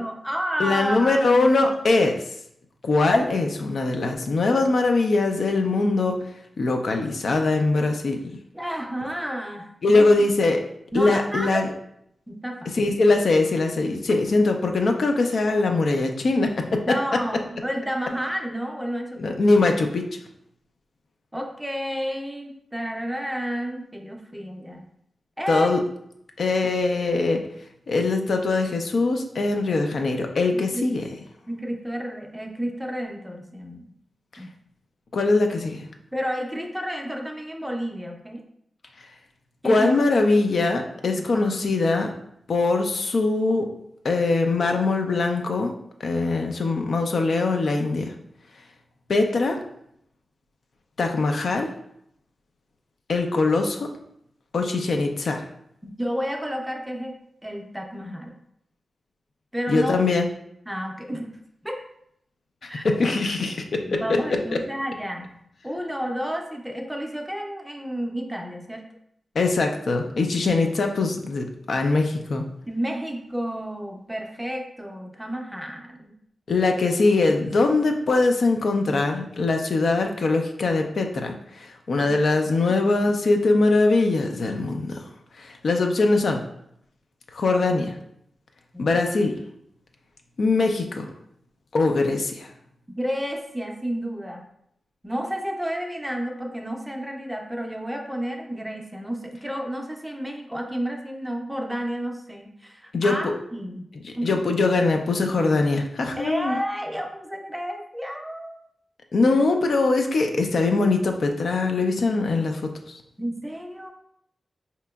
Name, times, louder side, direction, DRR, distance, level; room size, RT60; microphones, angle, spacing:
voice 1, 0.0-1.7 8.5-10.1 10.9-11.7 12.3-12.7 16.8-19.4 21.3-24.9 25.4-25.7 30.5-30.9 31.5-33.9 34.4-34.5 36.1-38.4 39.6-40.0 41.3-41.5 55.8-57.1 57.4-58.3 59.5-59.9 60.7-61.8 62.7-62.8 63.9-65.3 65.6-68.8 72.6-76.1 88.7-89.0 93.0-94.5 95.0-103.8 104.2-104.4 106.1-108.6 113.2-113.9, equal, 5° right, 2 dB, 0.5 m, -31 dB
voice 2, 0.6-2.2 2.8-6.2 6.6-8.2 9.8-10.6 10.9-11.7 12.8-17.0 19.2-20.0 25.5-25.8 26.4-27.5 27.9-31.0 35.1-35.9 39.6-42.1 42.5-43.7 44.0-45.7 46.0-48.1 49.1-49.6 51.0-51.7 53.1-53.9 54.5-55.4 59.7-60.3 62.6-64.4 69.4-72.4 76.5-85.0 85.4-86.4 87.3-87.9 88.8-89.4 90.4-91.1 91.7-92.5 102.9-103.3 104.0-106.6 109.1-113.0, left 3 dB, 70° left, 4 dB, 0.4 m, -22 dB
4.1 x 2.8 x 2.3 m, 0.74 s
wide cardioid pair, 95°, 0 cm